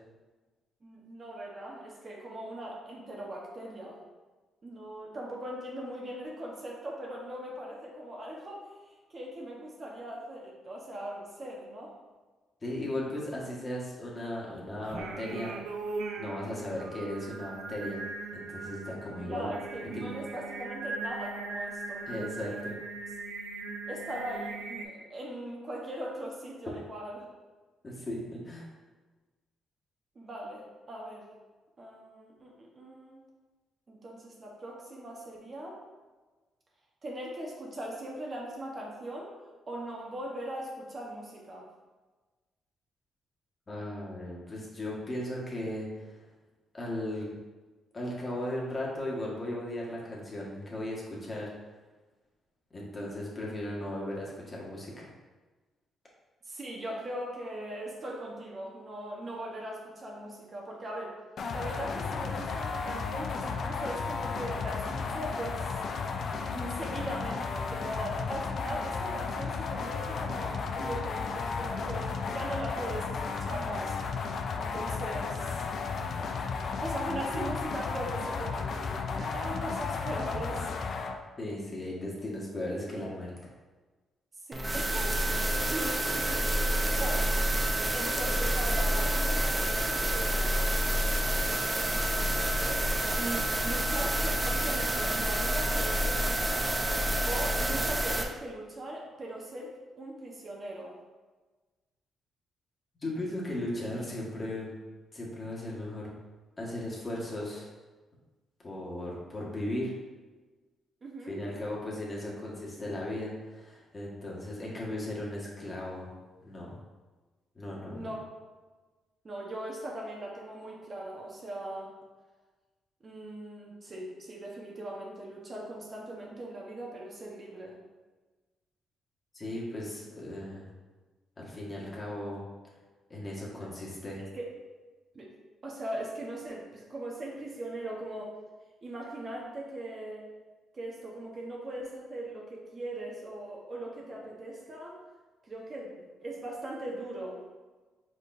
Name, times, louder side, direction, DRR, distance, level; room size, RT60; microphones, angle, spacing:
voice 1, 0.8-4.0 4.6-11.9 19.2-22.6 23.9-27.3 30.1-31.3 31.8-33.2 33.9-35.8 37.0-39.4 39.7-41.7 56.4-61.2 61.5-65.7 66.5-74.0 74.6-75.7 76.8-80.8 84.4-87.6 87.9-90.6 91.6-96.7 97.2-100.9 111.0-111.4 117.9-118.2 119.2-121.9 123.0-127.8 134.2-134.5 135.1-135.3 135.6-138.4 138.8-140.3 140.7-145.0 145.4-147.6, right 1 dB, 40° right, -2 dB, 1.0 m, -40 dB
voice 2, 12.6-15.6 16.2-18.0 18.3-19.5 19.9-20.1 22.1-22.7 27.8-28.7 43.7-46.2 46.7-47.3 47.9-51.5 52.7-55.1 81.4-83.3 103.0-104.8 105.1-106.1 106.6-107.7 108.6-109.9 111.3-116.1 116.4-116.8 117.5-118.1 129.3-130.7 131.4-132.4 133.1-134.2, left 1 dB, 30° left, -4 dB, 1.5 m, -36 dB
Singing, 14.8-24.8, right 3 dB, 85° right, 0.5 m, -39 dB
sound 1, 61.4-81.2, left 5 dB, 55° left, 0.4 m, -34 dB
sound 2, 84.5-98.2, right 1 dB, 15° right, 0.6 m, -28 dB
4.7 x 4.4 x 2.6 m, 1.3 s
cardioid pair, 80°, 0 cm